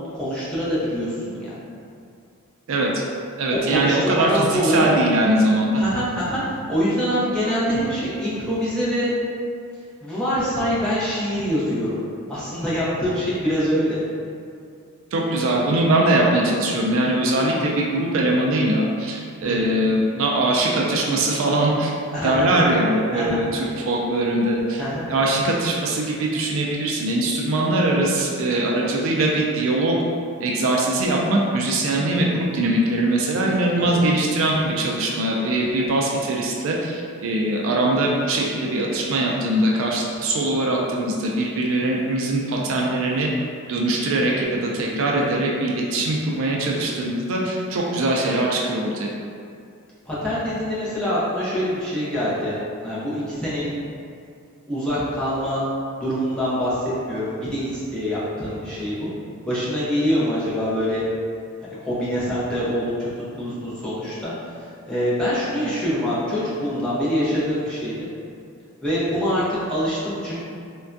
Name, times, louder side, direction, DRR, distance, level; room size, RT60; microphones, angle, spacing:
voice 1, 0.1-1.5 3.5-4.9 5.7-9.1 10.0-12.0 12.3-14.0 19.4-19.7 22.1-22.5 23.1-23.4 24.8-25.0 33.8-34.0 50.1-52.6 52.8-53.7 54.7-55.6 56.0-59.1 59.4-61.1 61.6-63.1 63.3-64.3 64.6-68.1 68.8-70.5, equal, 5° left, -11 dB, 0.6 m, -24 dB
voice 2, 3.4-5.8 15.1-21.9 22.2-24.8 25.1-30.0 30.4-43.3 43.7-49.1, right 1 dB, 60° right, -1 dB, 0.3 m, -21 dB
3.3 x 2.2 x 2.5 m, 2.3 s
head